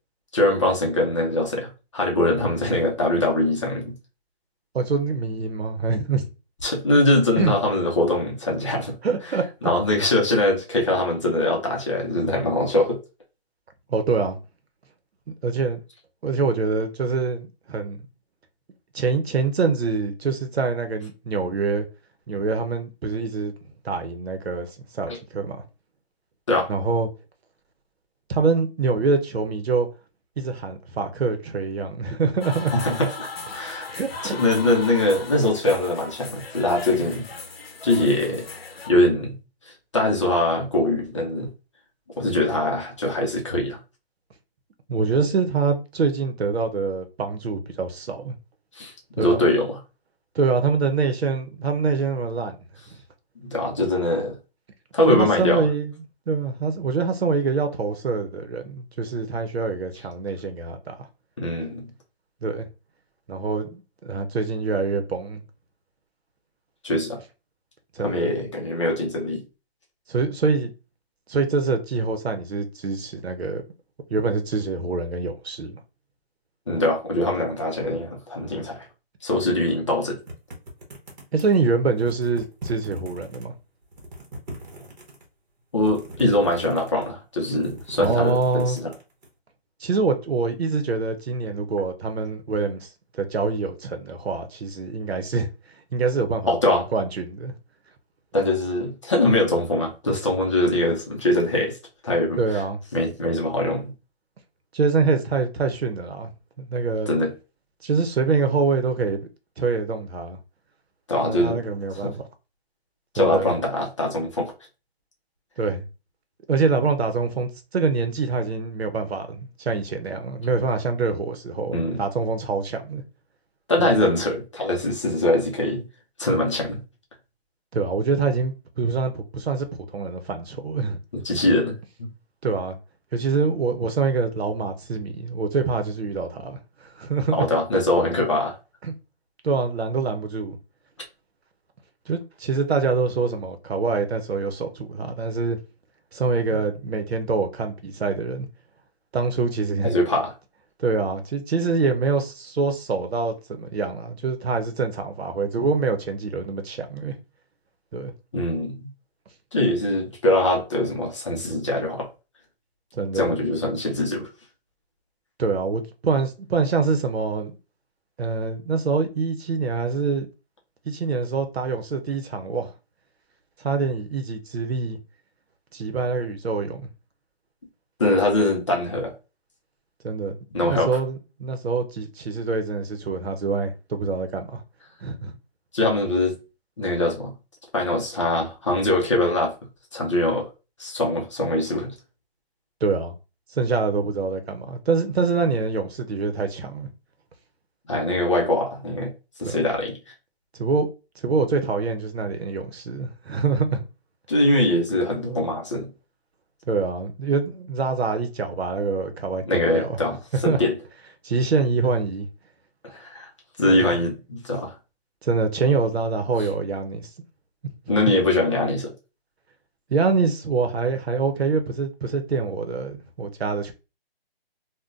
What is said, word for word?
Jalen Brunson 跟那个叫谁啊，哈利波特他们在那个 W W E 上面。我说那个迷因吗？那就是真的他们的活动参加了，然后那个现在可以看到他们真的要打起来，真的还蛮好笑的。哦，对啊，而且而且我觉得就是很前前阵子就是在那个纽约，纽约他们不是一直打赢那个塞尔提克嘛？对啊。然后他们纽约的球迷就一直喊法克吹样。那那那个那时候吹样真的蛮强的，只是他最近就也有点，大家说他过誉，但是我是觉得他就还是可以啊。我觉得是他最近得到的帮助比较少。你说队友吗？对啊，他们的内线，他们内线那么烂。对啊，就真的他会被卖掉。对啊，他我觉得他身为一个要投射的人，就是他需要有一个强内线给他打。嗯，对。然后他最近越来越崩。确实啊，他们也感觉没有竞争力。所以，所以，所以这次的季后赛你是支持那个原本是支持湖人跟勇士嘛？嗯，对啊，我觉得他们两个打起来也很精彩，收视率已经暴增。哎，所以你原本就是支持湖人的吗？我一直都蛮喜欢 LeBron 的，就是算是他的粉丝啊。其实我我一直觉得今年如果他们 Williams 的交易有成的话，其实应该是应该是有办法打冠军的。哦啊、但就是他没有中锋啊，这中锋就是一个什么 Jason Hayes， 他也对啊，没没什么好用。Jason Hayes 太太逊了啦，那个真的，其实随便一个后卫都可以推得动他。对啊，就是他那个没有办法，叫他不让打打中锋。对。而且LeBron打中锋，这个年纪他已经没有办法像以前那样了，没有办法像热火的时候、嗯、打中锋超强的。但他还是很扯，他才四十岁还是可以撑得蛮强的。对啊，我觉得他已经不算不不算是普通人的范畴了。机器人。对啊，尤其是我我身为一个老马刺迷，我最怕的就是遇到他。哦，对啊，那时候很可怕。对啊，拦都拦不住。就其实大家都说什么卡哇伊那时候有守住他，但是。身为一个每天都有看比赛的人，当初其实还是怕。对啊，其其实也没有说守到怎么样啊，就是他还是正常发挥，只不过没有前几轮那么强而已。对，嗯，这也是不要让他得什么三四十加就好了。真的，这样我觉得就算限制住。对啊，我不然不然像是什么，呃，那时候一七年还是一七年的时候打勇士的第一场，哇，差点以一己之力。击败那个宇宙勇，真的，他真的单核，真的。No、那时候那时候骑骑士队真的是除了他之外都不知道在干嘛。就他们不是那个叫什么 Finals， 他好像只有 Kevin Love 场均有双双位数。对啊，剩下的都不知道在干嘛。但是但是那年的勇士的确太强了。哎，那个外挂那个是谁打的赢？只不过只不过我最讨厌就是那年的勇士。就是因为也是很多马胜，对啊，因为渣渣一脚把那个卡哇伊那个叫神殿极限一换一，这一换一，知道吧？真的前有渣渣，后有 Giannis。那你也不喜欢 Giannis？Giannis 我还还 OK， 因为不是不是垫我的我家的球。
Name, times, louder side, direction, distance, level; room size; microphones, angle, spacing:
voice 1, 0.3-3.9 6.6-8.9 9.6-13.0 25.1-25.2 26.5-26.7 32.7-33.9 34.2-37.3 37.8-38.5 38.9-39.4 39.9-41.5 42.2-43.8 48.7-48.9 49.2-49.8 53.4-54.4 54.9-55.6 61.4-61.9 66.8-67.2 68.0-69.4 76.7-78.8 79.2-80.2 85.7-88.9 96.5-96.9 98.3-101.8 102.0-102.4 102.9-103.9 107.1-107.3 111.1-111.6 112.0-112.1 113.1-114.5 121.7-122.0 123.7-125.8 126.2-126.8 131.2-132.1 137.3-138.5 146.5-146.6 149.8-150.3 158.3-158.9 159.5-162.1 163.1-164.3 178.0-179.1 180.5-180.9 185.7-186.4 186.8-187.3 187.7-189.5 189.9-190.5 190.8-191.9 197.9-199.1 199.4-200.0 204.3-205.9 209.4-210.2 210.4-210.7 212.8-213.3 213.6-214.7 217.9-218.9, left 1 dB, 30° left, 0.6 m, -22 dB
voice 2, 4.7-6.3 7.4-7.6 9.0-9.4 13.9-14.4 15.4-15.8 16.2-18.0 18.9-21.9 22.3-23.5 23.8-25.6 26.7-27.1 28.3-29.9 30.4-32.7 33.9-34.3 44.9-48.4 49.2-49.4 50.3-52.6 55.1-55.9 56.3-61.0 62.4-62.7 63.3-65.4 67.9-68.4 70.1-70.7 71.3-73.6 74.1-75.8 81.3-83.5 88.0-88.8 89.8-95.5 95.9-97.5 102.4-102.8 104.7-106.3 106.6-107.1 107.8-109.3 109.6-110.4 111.2-112.1 113.2-113.5 115.6-115.9 116.5-123.0 123.8-123.9 127.7-129.7 129.9-131.0 132.4-132.8 133.1-137.5 138.8-138.9 139.4-140.6 142.1-145.6 146.1-148.5 149.1-149.9 150.8-157.1 157.9-158.1 162.9-163.4 165.4-167.6 168.2-170.3 170.9-172.7 173.6-175.0 175.7-176.9 180.0-180.4 180.6-184.6 185.0-185.4 192.8-193.2 193.5-196.9 199.4-199.6 200.5-200.9 201.2-203.8 206.7-209.9 210.3-210.6 211.2-212.3 213.7-213.9 215.2-217.1 217.6-217.7 219.9-223.7, right 4 dB, 85° right, 0.8 m, -25 dB
sound 1, 32.4-38.9, left 3 dB, 70° left, 0.7 m, -37 dB
sound 2, 80.3-81.6 82.0-83.4 83.8-85.3 85.8-87.1 87.5-89.3, right 1 dB, 45° right, 1.1 m, -40 dB
3.7 x 2.2 x 2.4 m
hypercardioid pair, 165°, 31 cm